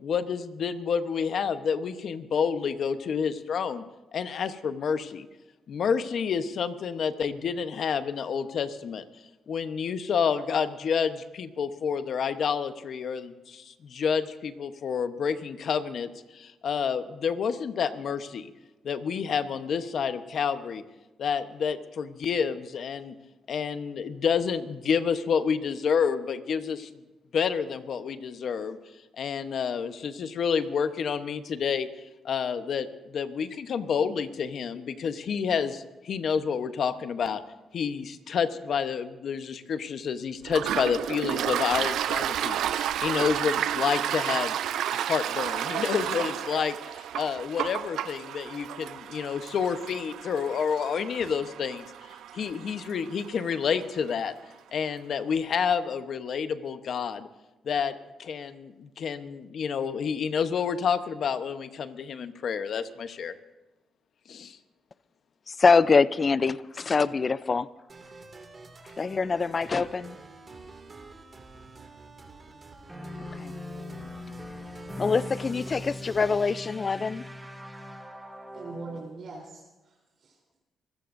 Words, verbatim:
what is then what do we have? That we can boldly go to his throne and ask for mercy. Mercy is something that they didn't have in the Old Testament. When you saw God judge people for their idolatry or judge people for breaking covenants, uh, there wasn't that mercy that we have on this side of Calvary that that forgives and and doesn't give us what we deserve, but gives us better than what we deserve. And uh, so it's just really working on me today uh, that that we can come boldly to him because he has he knows what we're talking about. He's touched by the, there's a scripture that says he's touched by the feelings of our infirmity. He knows what it's like to have heartburn. He knows what it's like, uh, whatever thing that you can, you know, sore feet or, or, or any of those things. He he's re, he can relate to that, and that we have a relatable God that can, can you know, he, he knows what we're talking about when we come to him in prayer. That's my share. So good, Candy. So beautiful. Did I hear another mic open? Okay. Melissa, can you take us to Revelation eleven? Good morning, yes.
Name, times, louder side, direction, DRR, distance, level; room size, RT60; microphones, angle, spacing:
voice 1, 0.0-3.8 4.1-5.3 5.7-9.0 9.5-18.5 18.8-20.8 21.2-23.1 23.5-26.9 27.3-28.8 29.2-31.9 32.2-37.4 37.7-44.5 44.9-51.9 52.3-54.3 54.7-57.3 57.6-63.4 64.3-64.6, left 6 dB, 65° left, 10 dB, 1.0 m, -29 dB
Toilet flush, 40.5-53.8, right 10 dB, 85° right, 0.5 m, -31 dB
voice 2, 65.5-67.7 69.0-70.2 73.4-73.5 75.0-77.3, left 4 dB, 40° left, 17 dB, 0.5 m, -24 dB
sound 1, 67.9-76.5, right 3 dB, 40° right, 2.4 m, -48 dB
sound 2, 72.9-79.1, left 1 dB, 5° right, 2.5 m, -40 dB
voice 3, 78.5-80.6, right 3 dB, 60° right, -1 dB, 3.6 m, -42 dB
25.5 x 16.5 x 2.7 m, 1.1 s
cardioid pair, 75°, 0 cm